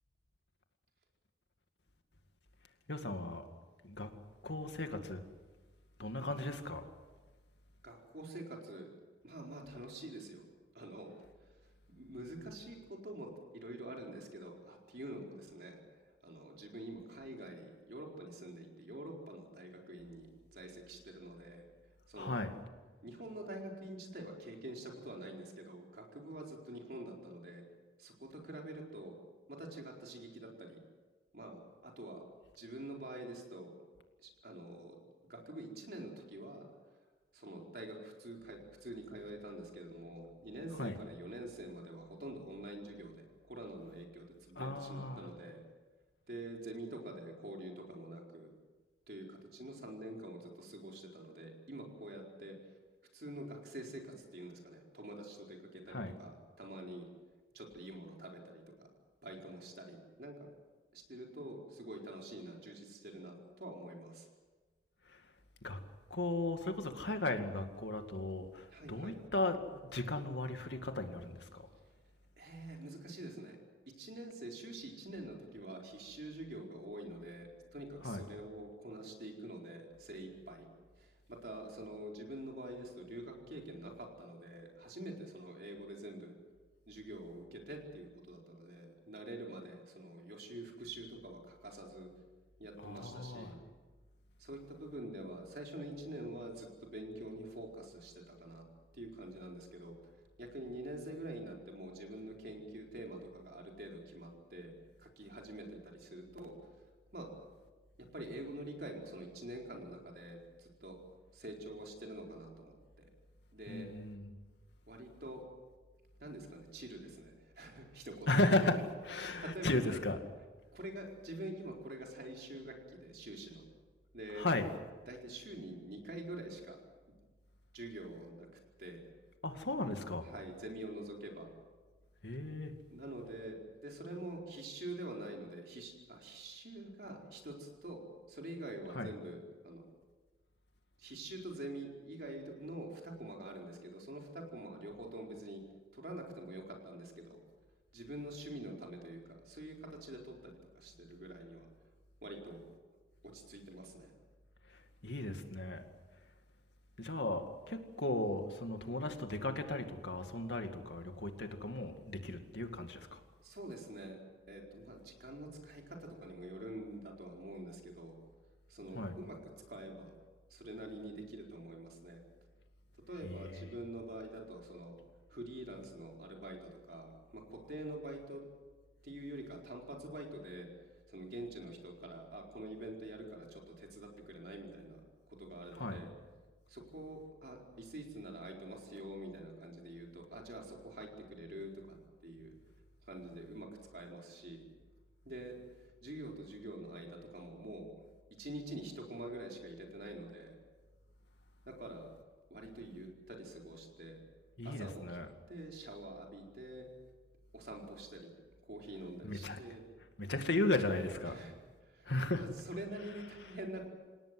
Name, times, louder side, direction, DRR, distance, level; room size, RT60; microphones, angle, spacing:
voice 1, 2.9-3.4 3.8-4.1 4.4-5.2 6.0-6.9 22.1-22.5 40.7-41.0 44.6-45.3 55.9-56.2 65.1-65.2 65.6-65.8 66.1-71.7 78.0-78.3 92.8-93.5 113.7-114.3 118.3-120.2 124.3-124.7 129.4-130.3 132.2-132.7 138.9-139.1 154.7-155.8 157.0-163.2 168.9-169.2 173.2-173.7 185.7-186.0 204.6-205.3 209.2-209.6 210.0-211.4 212.1-212.5 212.9-213.5, left 2 dB, 80° left, 6 dB, 2.2 m, -36 dB
voice 2, 7.8-8.9 9.2-10.5 10.7-11.1 11.9-13.3 13.5-15.8 16.2-21.6 22.1-22.3 23.0-27.6 28.0-29.1 29.5-30.8 31.3-32.2 32.5-33.7 34.2-35.0 35.3-36.7 37.3-45.6 46.3-48.5 49.1-52.6 53.1-57.1 57.5-58.9 59.2-60.3 60.9-64.3 68.7-69.2 72.4-73.6 74.0-80.7 81.0-86.3 86.9-92.1 92.6-93.6 94.4-98.6 98.9-100.0 100.4-104.7 105.0-106.7 107.1-107.3 108.1-111.0 111.3-113.1 113.5-113.9 114.9-115.4 116.2-118.8 119.4-120.0 120.7-123.6 124.1-124.5 125.1-126.8 127.7-129.0 130.2-131.5 132.9-139.8 141.0-145.6 145.9-147.4 147.9-151.7 152.2-152.6 153.3-154.1 163.4-164.2 164.5-168.2 168.7-169.4 169.7-170.1 170.5-172.2 173.1-174.9 175.3-178.4 179.0-180.7 181.1-185.0 185.3-186.1 186.7-192.0 192.2-192.5 193.0-194.7 195.2-195.6 196.0-197.9 198.4-200.5 201.7-202.1 202.5-204.2 204.6-205.0 205.5-206.9 207.5-208.3 208.6-209.8 211.3-211.5 211.8-213.9, right 1 dB, 60° right, 1 dB, 4.6 m, -47 dB
28.0 x 18.0 x 7.8 m, 1.3 s
head